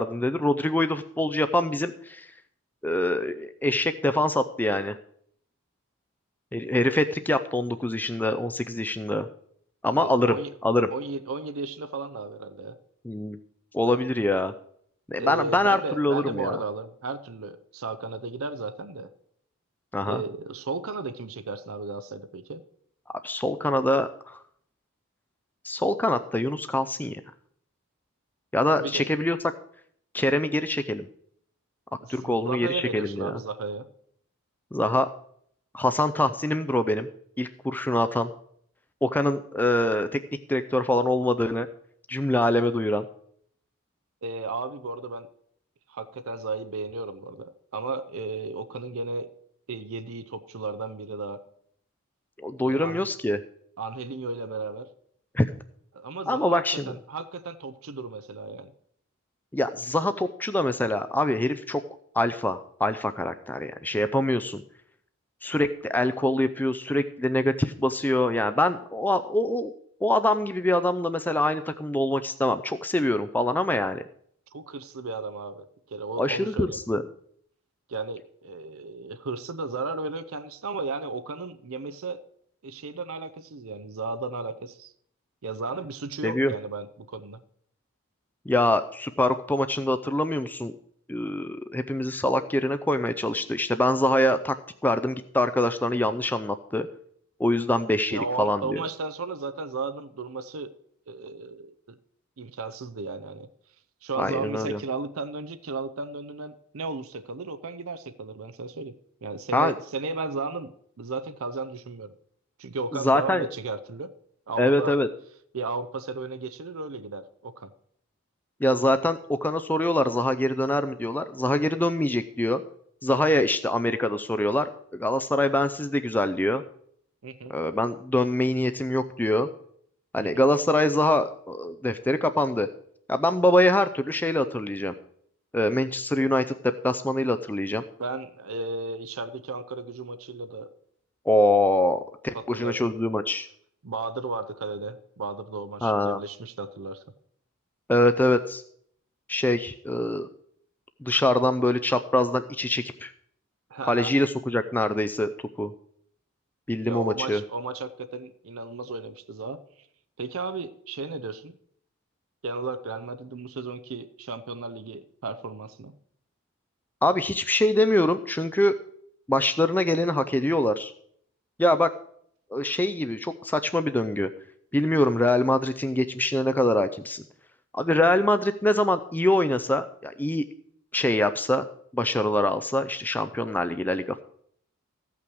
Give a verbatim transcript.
dedi. Rodrigo'yu da futbolcu yapan bizim e, eşek defans attı yani. Herif hat-trick yaptı on dokuz yaşında, on sekiz yaşında. Ama alırım, on, alırım. on yedi yaşında falan da abi herhalde ya. Hmm, olabilir ya. Ben ee, ben, ben her de, türlü alırım ya. Alırım. Her türlü sağ kanada gider zaten de. Aha. Ee, sol kanada kimi çekersin abi Galatasaray'da peki? Abi sol kanada sol kanatta Yunus kalsın ya. Ya da peki, çekebiliyorsak Kerem'i geri çekelim. Aktürkoğlu'nu geri çekelim ya. Zaha'ya. Zaha Hasan Tahsin'im bro benim. İlk kurşunu atan. Okan'ın e, teknik direktör falan olmadığını cümle aleme duyuran. E, abi bu arada ben hakikaten Zaha'yı beğeniyorum bu arada. Ama e, Okan'ın gene e, yediği topçulardan biri daha. Doyuramıyoruz ki. Angelinho ile beraber. Ama, Ama bak hakikaten, şimdi. Hakikaten topçudur mesela yani. Ya Zaha topçu da mesela. Abi herif çok alfa. Alfa karakter yani. Şey yapamıyorsun. Sürekli el kol yapıyor. Sürekli negatif basıyor. Yani ben o, o, o adam gibi bir adamla mesela aynı takımda olmak istemem. Çok seviyorum falan ama yani. Çok hırslı bir adam abi. Bir kere. O, Aşırı hırslı. Yani e, hırsı da zarar veriyor kendisine ama yani Okan'ın yemesi e, şeyden alakasız yani. Zaha'dan alakasız. Ya Zaha'nın bir suçu Seviyor. yok yani ben bu konuda. Ya Süper Kupa maçında hatırlamıyor musun? Ee, hepimizi salak yerine koymaya çalıştı. İşte ben Zaha'ya taktik verdim. Gitti arkadaşlarına yanlış anlattı. O yüzden beş yedik falan diyor. O maçtan sonra zaten Zaha'nın durması e, imkansızdı yani. yani. Şu an Zaha mesela kiralıktan dönecek. Kiralıktan döndüğünden ne olursa kalır. Okan giderse kalır. Ben sana söyleyeyim. Yani sene, seneye ben Zaha'nın zaten kalacağını düşünmüyorum. Çünkü Okan zaten devam edecek her türlü. Avrupa, evet evet. Bir Avrupa serüvene geçirir öyle gider Okan. Ya zaten Okan'a soruyorlar Zaha geri döner mi diyorlar. Zaha geri dönmeyecek diyor. Zaha'ya işte Amerika'da soruyorlar. Galatasaray bensiz de güzel diyor. Hı hı. Ben dönmeyi niyetim yok diyor. Hani Galatasaray Zaha defteri kapandı. Ya ben babayı her türlü şeyle hatırlayacağım. Manchester United deplasmanıyla hatırlayacağım. Ben e, içerideki Ankara Gücü maçıyla da o tek başına çözdüğü maç. Bahadır vardı kalede. Bahadır da o maçta birleşmişti hatırlarsan. Evet evet. Şey dışarıdan böyle çaprazdan içi çekip kaleciyle sokacak neredeyse topu. Bildim ya o maçı. O maç, o maç hakikaten inanılmaz oynamıştı Zaha. Peki abi şey ne diyorsun? Genel olarak Real Madrid'in bu sezonki Şampiyonlar Ligi performansına. Abi hiçbir şey demiyorum. Çünkü başlarına geleni hak ediyorlar. Ya bak şey gibi çok saçma bir döngü. Bilmiyorum Real Madrid'in geçmişine ne kadar hakimsin. Abi Real Madrid ne zaman iyi oynasa, ya iyi şey yapsa, başarılar alsa işte Şampiyonlar Ligi, La Liga.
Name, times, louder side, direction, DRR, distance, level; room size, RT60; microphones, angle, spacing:
voice 1, 0.0-2.3 2.8-5.0 6.5-9.3 9.8-10.4 10.6-10.9 13.0-13.4 13.7-14.5 15.1-16.6 19.9-20.2 23.2-24.4 25.6-27.2 28.5-29.4 30.1-31.1 32.1-33.3 34.7-35.1 35.7-37.1 37.4-38.3 39.0-40.2 40.5-41.7 42.1-43.0 52.4-53.4 55.3-55.5 56.3-56.9 59.5-61.8 62.1-64.6 65.4-69.7 70.0-74.0 76.2-77.0 86.2-86.5 88.5-90.7 91.1-94.6 94.8-96.9 97.4-98.8 104.2-104.8 109.5-109.7 112.9-113.5 114.6-115.1 118.6-122.6 123.0-126.6 127.5-129.5 130.1-132.7 133.1-134.9 135.5-137.8 141.3-143.5 145.8-146.2 147.9-148.6 149.3-150.3 151.0-153.1 153.9-155.3 155.6-155.7 156.7-157.4 167.0-168.7 169.3-170.9 171.6-171.9 172.5-174.3 174.7-177.2 177.7-180.4 180.9-181.7 181.9-184.2, left 1 dB, 10° left, 10 dB, 0.4 m, -24 dB
voice 2, 9.9-10.5 10.9-12.7 15.2-19.1 20.0-22.6 28.8-29.0 32.0-33.9 44.2-45.3 45.9-49.3 49.7-51.4 52.6-53.1 53.8-54.9 55.9-58.7 74.5-76.8 77.9-82.2 82.6-84.9 85.4-87.4 98.1-100.7 101.1-101.7 102.4-103.5 104.0-108.9 109.2-110.7 111.0-112.1 112.6-114.1 114.5-115.0 115.5-117.7 118.8-119.1 127.2-127.5 130.2-130.5 138.0-140.7 142.3-142.9 143.8-147.0 153.7-154.1 156.8-159.6 160.2-161.5 162.4-165.9, right 3 dB, 75° right, 12 dB, 0.6 m, -34 dB
15.0 x 5.9 x 6.1 m, 0.67 s
head